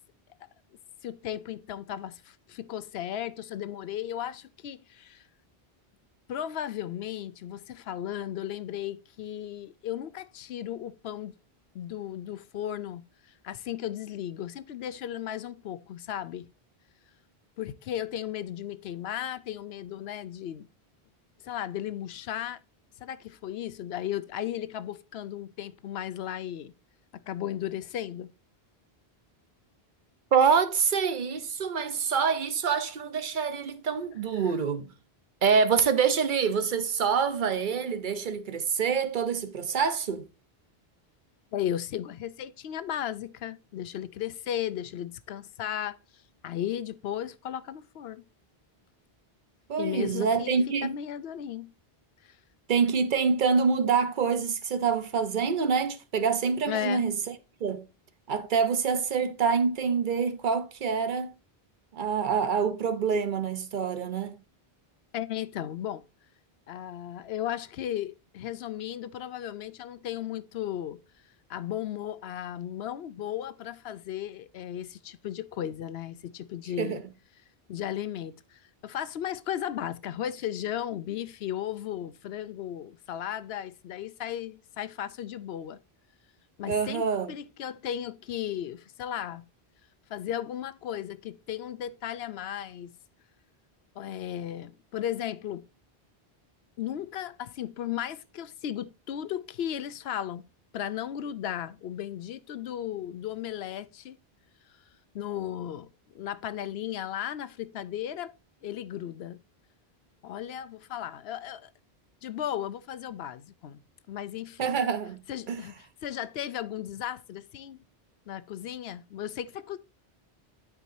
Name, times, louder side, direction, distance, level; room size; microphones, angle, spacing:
voice 1, 1.0-5.3 6.3-11.4 11.7-13.0 13.4-16.5 17.6-20.7 21.4-22.6 23.0-26.7 27.1-28.3 41.5-46.0 46.4-48.2 49.8-51.7 52.2-52.4 56.7-57.0 65.1-66.0 66.7-71.0 71.5-77.0 77.7-85.8 86.6-89.4 90.1-92.9 94.0-95.6 96.8-100.5 100.7-104.2 105.1-108.3 108.6-109.4 110.2-111.7 112.2-113.8 114.1-114.7 115.3-117.8 118.3-119.8, left 11 dB, 80° left, 0.8 m, -35 dB
voice 2, 30.3-34.9 35.4-40.3 49.7-51.0 52.7-57.3 57.6-57.8 58.3-61.3 61.9-64.4 76.8-77.0 86.7-87.3 114.6-115.2 115.5-115.6, right 6 dB, 50° right, 1.0 m, -26 dB
12.0 x 4.8 x 2.6 m
omnidirectional pair, 1.0 m